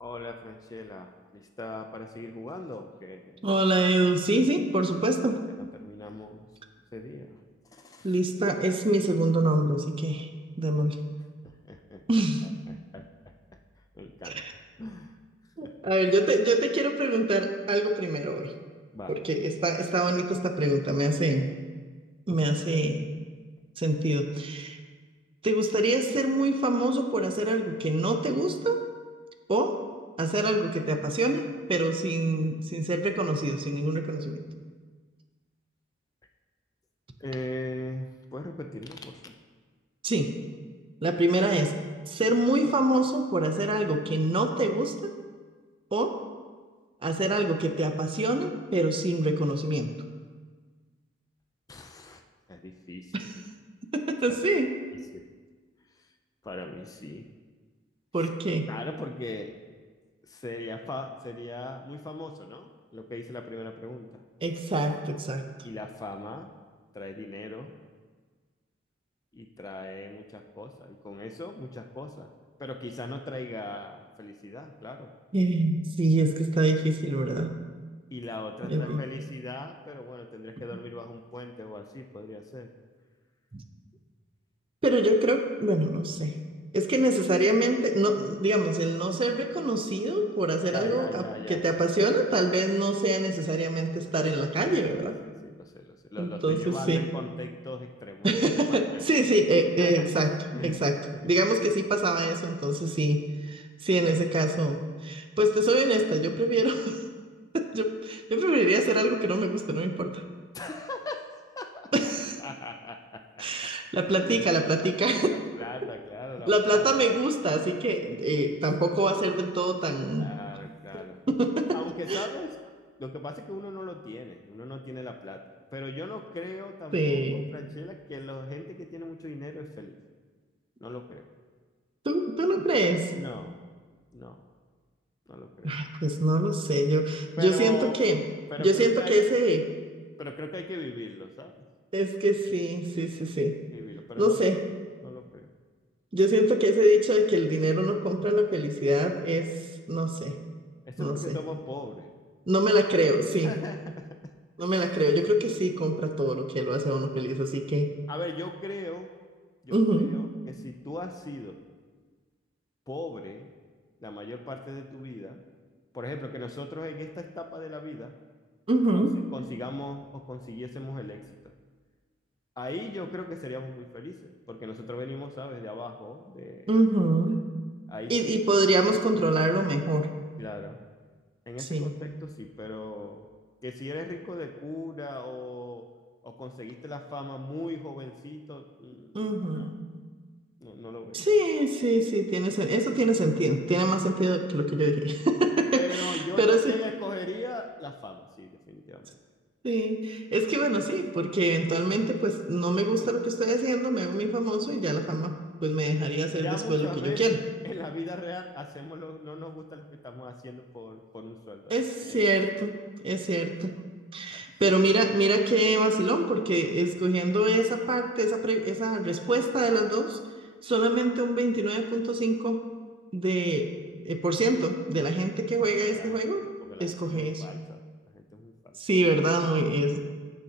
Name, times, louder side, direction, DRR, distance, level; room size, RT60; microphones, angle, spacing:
voice 1, 0.0-3.5 5.5-6.5 6.9-7.4 7.7-8.2 11.4-13.3 13.9-14.4 14.8-15.2 15.6-15.8 18.9-19.5 34.5-34.6 37.2-39.3 51.7-52.2 52.5-53.4 54.3-54.4 55.1-55.3 56.0-56.1 56.4-57.2 58.2-58.3 58.7-59.5 60.2-64.2 65.6-66.5 66.9-67.7 69.3-72.3 72.6-75.1 78.1-82.7 90.7-91.8 94.6-98.4 98.7-99.0 99.8-100.3 100.5-100.8 101.1-101.3 110.5-111.9 112.4-113.7 114.2-114.4 115.3-117.2 120.2-121.2 121.7-122.6 123.0-125.4 125.7-130.0 130.8-131.2 133.1-133.5 134.1-134.4 135.3-135.8 137.4-138.0 138.5-139.1 140.2-141.6 143.7-144.4 145.0-145.5 150.9-152.1 153.4-154.3 158.1-159.1 159.6-161.6 162.9-163.5 164.0-165.4 165.9-168.1 168.9-169.0 169.3-171.2 172.6-176.7 177.9-178.2 180.4-180.8 181.5-183.3 183.6-185.9 186.2-189.7 190.6-191.2 195.7-199.2 206.3-211.7 212.0-212.3 214.3-214.4 225.0-225.1 225.9-226.2 226.6-228.8, left 2 dB, 20° left, 5 dB, 0.4 m, -39 dB
voice 2, 3.4-5.4 8.0-10.3 10.6-11.0 12.1-12.4 14.2-14.5 15.6-18.5 19.1-21.5 22.3-23.1 23.8-24.8 25.4-28.8 29.5-29.7 30.2-34.4 40.0-40.3 41.0-41.8 42.1-45.1 45.9-46.1 47.0-49.9 53.1-53.3 53.9-54.7 58.1-58.7 64.4-65.5 75.3-77.5 78.7-79.0 83.5-83.6 84.8-86.4 86.7-95.1 96.2-97.0 98.2-100.3 100.6-101.0 101.2-107.0 107.5-110.2 111.9-112.4 113.4-115.4 116.5-120.3 121.3-121.7 122.1-122.2 126.9-127.5 132.1-133.1 135.6-138.2 138.6-139.7 141.9-143.6 144.2-144.6 146.1-149.5 149.9-150.4 151.0-151.4 152.5-153.5 154.6-157.9 159.7-160.1 168.7-169.1 176.7-177.4 178.1-180.1 181.7-181.9 189.1-189.8 191.1-196.7 199.6-207.4 211.7-212.7 213.0-213.8 214.1-220.2 220.6-222.6 223.1-223.7 224.0-226.4 226.8-227.4 228.8-230.0, right 1 dB, 30° right, 7 dB, 0.5 m, -25 dB
15.0 x 6.5 x 2.8 m, 1.5 s
head